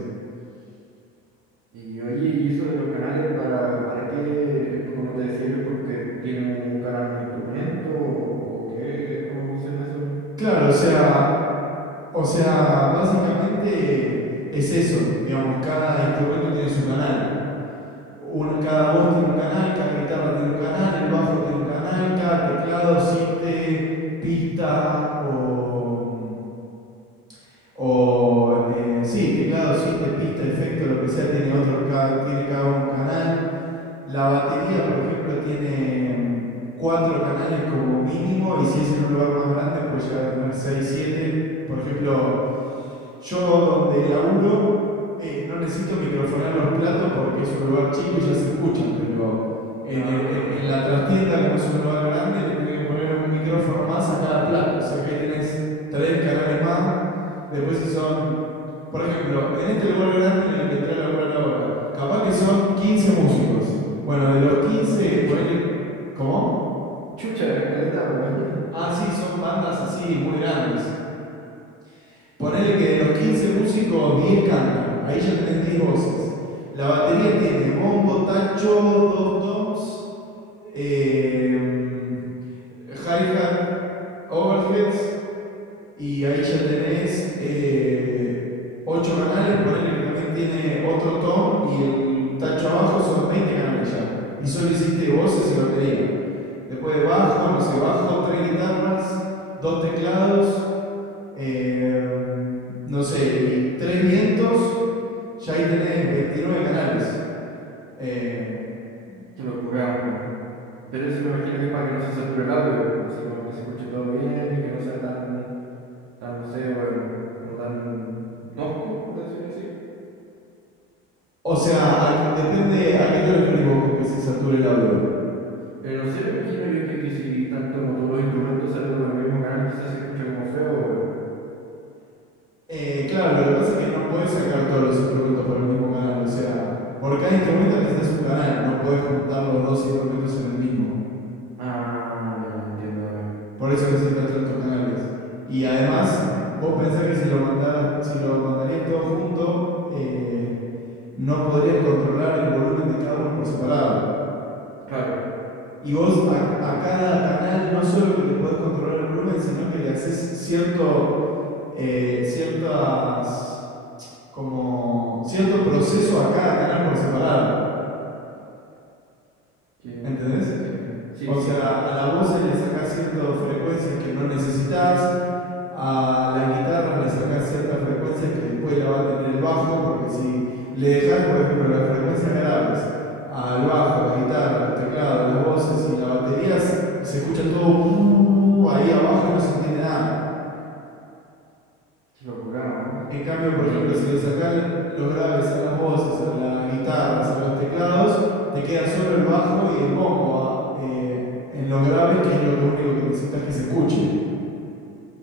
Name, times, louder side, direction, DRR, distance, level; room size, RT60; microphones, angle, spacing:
voice 1, 1.7-10.1 49.8-50.5 67.2-68.6 109.4-110.2 110.9-115.5 116.2-117.1 117.4-118.1 118.6-119.7 125.8-131.0 141.6-143.2 145.8-146.4 154.9-155.1 156.4-156.9 169.8-170.2 170.4-170.9 171.1-171.6 192.2-193.0 193.5-194.2, right 2 dB, 60° right, -7 dB, 0.6 m, -26 dB
voice 2, 10.4-11.2 12.1-14.2 14.5-17.3 18.2-23.8 24.2-26.3 27.7-33.4 34.1-36.4 36.8-41.3 41.7-42.3 43.2-44.6 45.2-49.4 49.8-55.6 55.9-56.9 57.5-58.4 58.9-61.7 61.9-63.7 64.0-65.6 66.1-66.5 68.7-70.9 72.4-76.3 76.7-80.0 80.6-82.2 82.8-83.6 84.3-85.1 86.0-88.3 88.9-94.1 94.4-96.0 96.7-99.2 99.6-100.6 101.3-104.7 105.4-107.1 108.0-108.6 109.1-109.2 121.4-125.1 132.7-136.7 137.0-140.9 143.6-145.0 145.4-146.2 146.5-150.5 151.1-154.0 155.8-161.0 161.7-163.6 164.3-167.5 170.0-170.5 171.3-175.1 175.7-182.8 183.2-190.1 193.1-198.2 198.5-201.2 201.5-204.1, equal, 10° right, -10 dB, 1.1 m, -21 dB
2.5 x 2.0 x 2.7 m, 2.6 s
hypercardioid pair, 75°, 32 cm